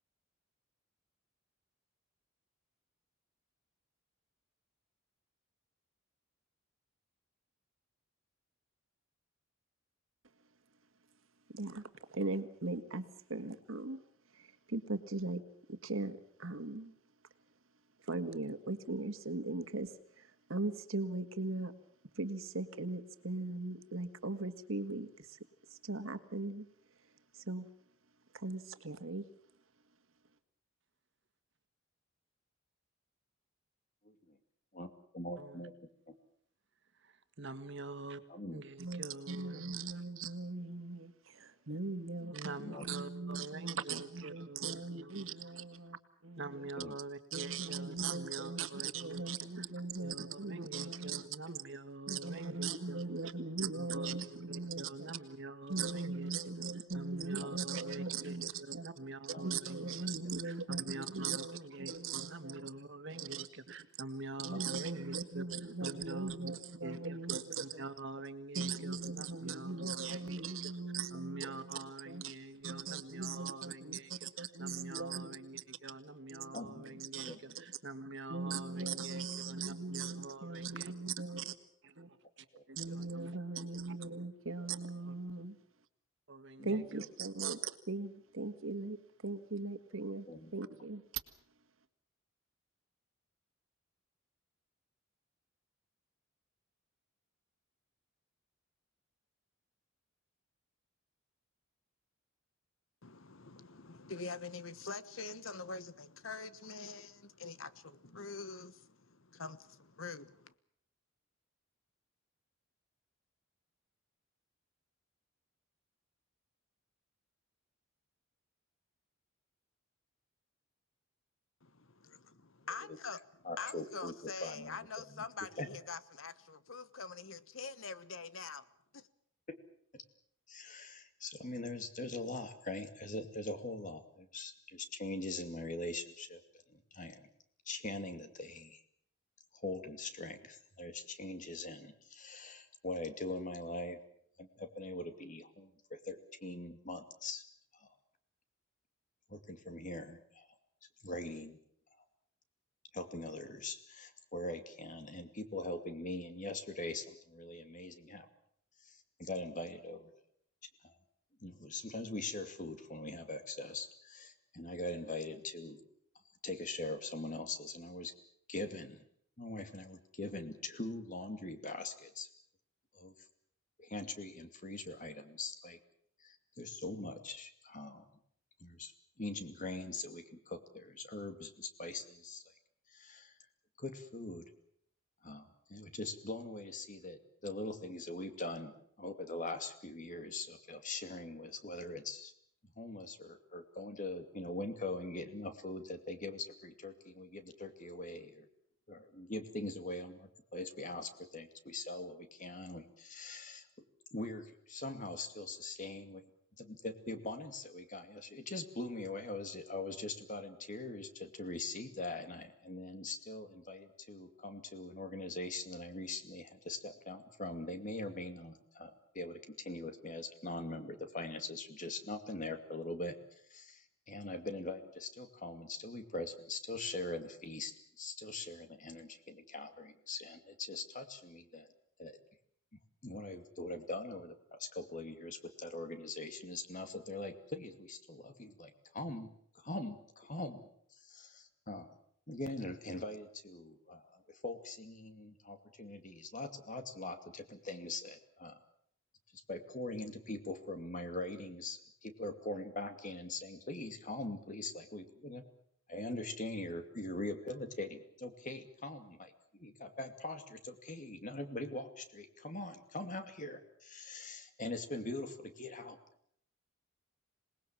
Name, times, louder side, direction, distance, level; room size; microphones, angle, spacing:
voice 1, 11.5-11.8 12.1-14.0 14.3-15.4 15.7-16.9 18.1-21.7 22.2-25.4 25.7-26.7 27.3-27.7 28.3-29.3 38.8-46.6 47.3-51.2 52.1-55.1 55.7-58.8 59.4-62.7 63.1-63.5 64.4-67.8 68.5-71.8 72.1-72.4 72.6-75.6 76.3-76.5 77.0-77.7 78.3-81.6 82.0-82.1 82.8-85.6 86.6-89.0 89.2-90.3 90.5-91.0, right 4 dB, 85° right, 1.9 m, -39 dB
voice 2, 34.0-34.4 34.7-35.7 36.1-36.2 38.3-38.6 42.6-42.8 46.8-46.9 57.4-57.5 59.3-59.4 64.5-64.6 69.8-69.9 76.5-77.4 82.5-82.6 86.6-87.1 90.3-90.5 123.4-124.1 124.4-124.8 125.1-125.2 125.6-125.7 130.5-136.4 136.7-137.3 137.7-138.8 139.5-144.0 144.4-147.4 147.8-147.9 149.3-150.5 151.0-151.6 152.9-158.3 158.8-160.1 160.8-160.9 161.4-165.8 166.4-168.1 168.5-169.0 169.4-172.3 172.9-173.1 173.8-175.8 176.2-178.0 178.6-178.9 179.2-182.4 182.9-183.3 183.8-184.5 185.2-192.3 192.8-198.5 198.9-203.7 204.1-206.2 206.6-223.2 223.5-231.7 232.0-232.2 233.0-239.3 239.6-240.6 240.9-241.9 242.3-248.6 249.3-255.4 255.9-266.0, left 2 dB, 40° left, 2.5 m, -42 dB
voice 3, 35.4-35.7 37.0-38.2 38.5-40.0 42.3-45.5 46.4-49.6 50.0-53.0 53.7-56.3 56.9-60.1 60.4-65.4 65.8-66.5 66.8-67.2 67.6-70.3 70.6-70.7 71.1-80.9 81.8-83.4 85.1-85.2 86.3-86.8, right 2 dB, 60° right, 1.8 m, -46 dB
voice 4, 103.0-110.5 121.6-128.6 128.9-129.1, left 4 dB, 75° left, 1.2 m, -45 dB
26.5 x 20.0 x 7.5 m
head